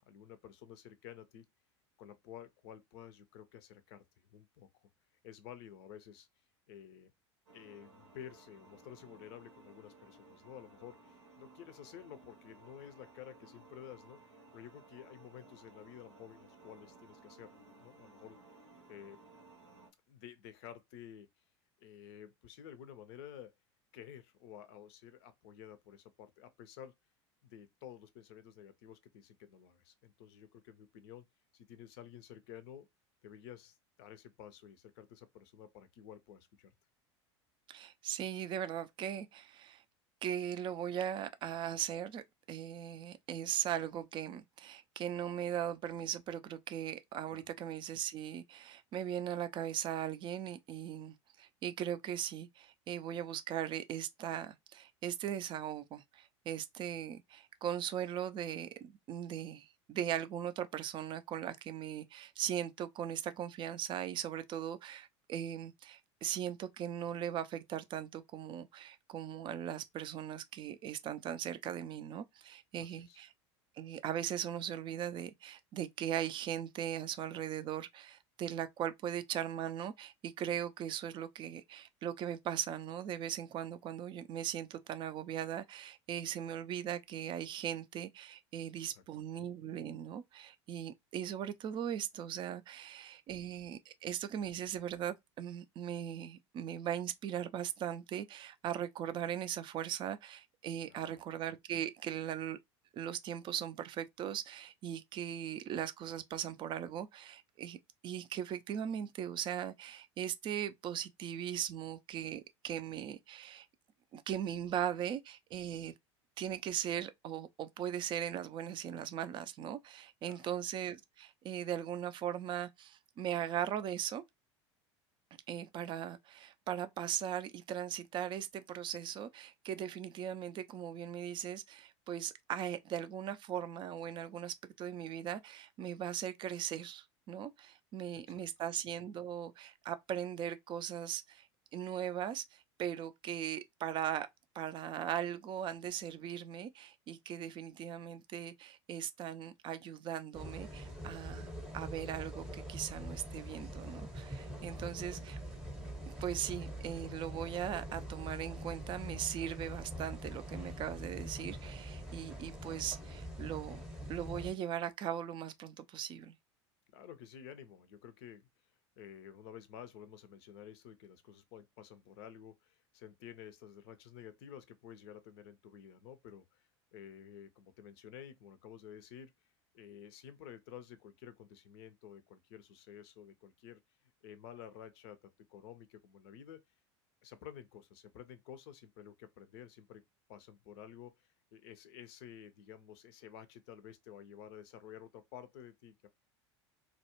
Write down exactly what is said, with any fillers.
alguna persona cercana a ti con la cual, cual puedas, yo creo que acercarte un poco. Es válido a veces eh, eh, verse o mostrarse vulnerable con algunas personas, ¿no? A lo mejor no quieres hacerlo porque no es la cara que siempre das, ¿no? Pero yo creo que hay momentos en la vida a lo mejor en los cuales tienes que hacerlo, ¿no? A lo mejor eh, de, dejarte, eh, pues sí, de alguna manera querer o, a, o ser apoyada por esa parte, a pesar de todos los pensamientos negativos que te dicen que no lo hagas. Entonces yo creo que en mi opinión, si tienes a alguien cercano, deberías dar ese paso y acercarte a esa persona para que igual pueda escucharte. Sí, de verdad que, que lo voy a, a hacer. Eh, es algo que, que no me he dado permiso, pero creo que ahorita que me dices, sí, me viene a la cabeza alguien y, y, y creo que sí, eh, voy a buscar e- esta, este desahogo, este consuelo de, de, de alguna otra persona con la que me siento con esta confianza y sobre todo em, siento que no le va a afectar tanto como como a las personas que están tan cerca de mí, ¿no? Así Eh, es. eh, a veces uno se olvida de de que hay gente a su alrededor de la cual puede echar mano, y creo que eso es lo que lo que me pasa, ¿no? De vez en cuando, cuando yo me siento tan agobiada, eh, se me olvida que hay gente, eh, Exacto. disponible, ¿no? Y y sobre todo esto, o sea, eh, esto que me dices de verdad, mm, me me va a inspirar bastante a recordar en esa fuerza, eh, a Claro. recordar que que la los tiempos son perfectos y que las cosas pasan por algo, eh, y que efectivamente, o sea, este positivismo que que me que me invade, eh, tiene que ser o o puede ser en las buenas y en las malas, ¿no? Claro. Entonces, eh, de alguna forma me agarro de eso, eh, para para pasar y transitar este proceso que definitivamente, como bien me dices, pues, ah, eh, de alguna forma o en algún aspecto de mi vida me va a hacer crecer, ¿no? Me me está Exacto. haciendo aprender cosas nuevas, pero que para para algo han de servirme y que definitivamente están ayudándome a a ver algo que quizá no esté viendo, ¿no? Entonces, pues sí, eh, lo voy a, a tomar en cuenta, me sirve bastante lo que me acabas de decir y, y pues lo, lo voy a llevar a cabo lo más pronto posible. Claro que sí, ánimo. Yo creo que eh, una vez más volvemos a mencionar esto de que las cosas pa- pasan por algo, se entiende estas rachas negativas que puedes llegar a tener en tu vida, ¿no? Pero eh, como te mencioné y como lo acabas de decir, eh, siempre detrás de cualquier acontecimiento, de cualquier suceso, de cualquier eh, mala racha, tanto económica como en la vida, se aprenden cosas, se aprenden cosas, siempre hay algo que aprender, siempre pasan por algo. e- Es, ese, digamos, ese bache tal vez te va a llevar a desarrollar otra parte de ti que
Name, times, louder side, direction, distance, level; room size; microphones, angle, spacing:
voice 1, 0.0-1.5 2.0-4.9 5.2-6.3 6.7-7.1 7.5-14.2 14.5-18.4 18.9-19.2 20.1-21.3 21.8-23.5 23.9-26.9 27.4-31.2 31.5-32.9 33.2-36.7 47.3-47.4 72.8-73.2 88.7-89.2 100.9-101.2 120.3-120.5 138.3-138.5 154.8-155.2 166.9-168.5 169.0-176.6 176.9-179.3 179.7-183.8 184.2-186.6 187.2-190.0 190.3-191.1 191.5-196.1, left 10 dB, 55° left, 0.5 m, -52 dB
sound 1, 7.5-19.9, right 3 dB, 75° right, 0.7 m, -59 dB
voice 2, 37.7-39.8 40.2-42.2 42.5-73.3 73.8-102.6 102.9-107.8 108.0-113.7 114.1-115.9 116.4-124.2 125.5-141.5 141.7-144.3 144.5-155.4 156.1-163.8 164.1-166.4, right 10 dB, 30° right, 0.3 m, -39 dB
sound 2, 150.3-164.5, equal, 5° right, 0.7 m, -44 dB
2.3 x 2.0 x 2.8 m
figure-of-eight pair, 80°, 15 cm